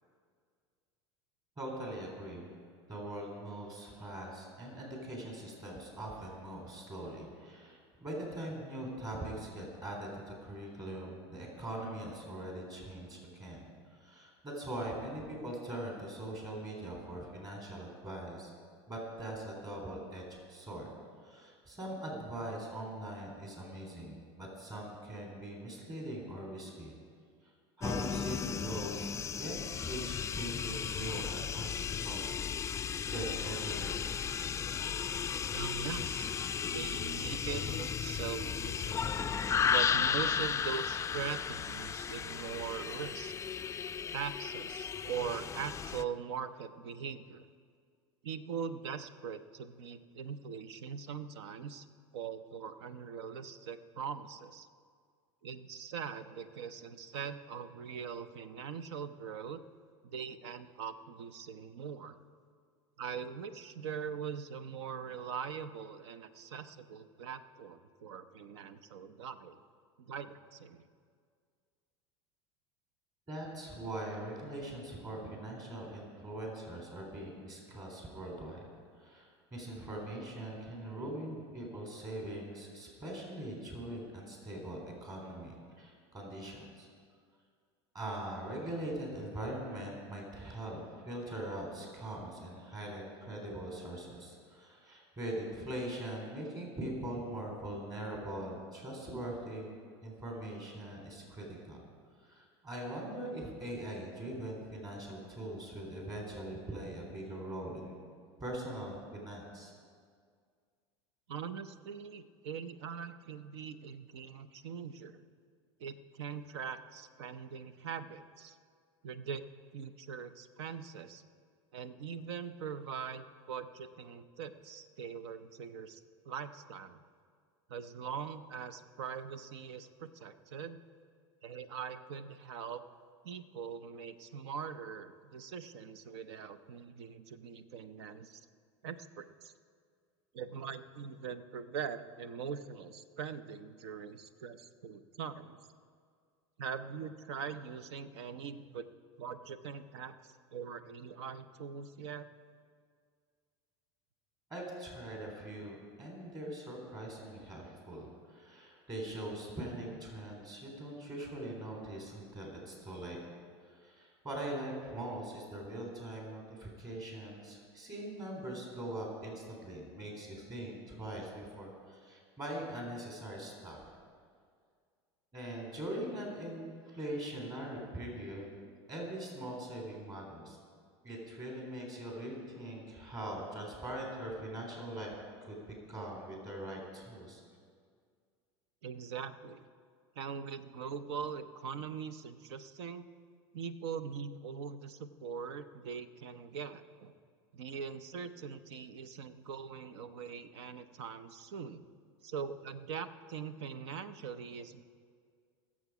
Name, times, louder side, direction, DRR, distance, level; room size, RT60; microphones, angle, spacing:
voice 1, 1.6-2.5 2.9-18.5 18.9-26.9 27.4-27.5 27.8-31.7 32.0-32.4 33.0-34.0 73.3-78.6 79.0-86.9 87.9-99.8 100.0-101.8 102.2-108.0 108.4-109.7 154.5-163.2 163.6-174.0 175.3-178.5 178.9-180.6 181.0-187.4, right 1 dB, 25° right, -1 dB, 3.7 m, -42 dB
sound 1, 27.8-46.0, left 7 dB, 20° left, 0.3 m, -35 dB
voice 2, 35.5-39.0 39.6-43.3 44.1-47.5 48.2-51.9 52.1-54.7 55.4-59.6 60.0-62.2 63.0-69.6 70.0-70.8 111.3-115.2 115.8-118.6 119.0-119.4 119.7-121.2 121.7-127.0 127.7-130.8 131.4-132.8 133.2-138.5 138.8-139.5 140.3-145.6 146.6-148.9 149.2-150.1 150.5-152.3 188.8-189.6 190.2-193.1 193.5-197.1 197.5-201.8 202.2-204.8, right 7 dB, 75° right, 13 dB, 0.7 m, -42 dB
20.5 x 7.4 x 4.8 m, 2.1 s
hypercardioid pair, 85°, 14 cm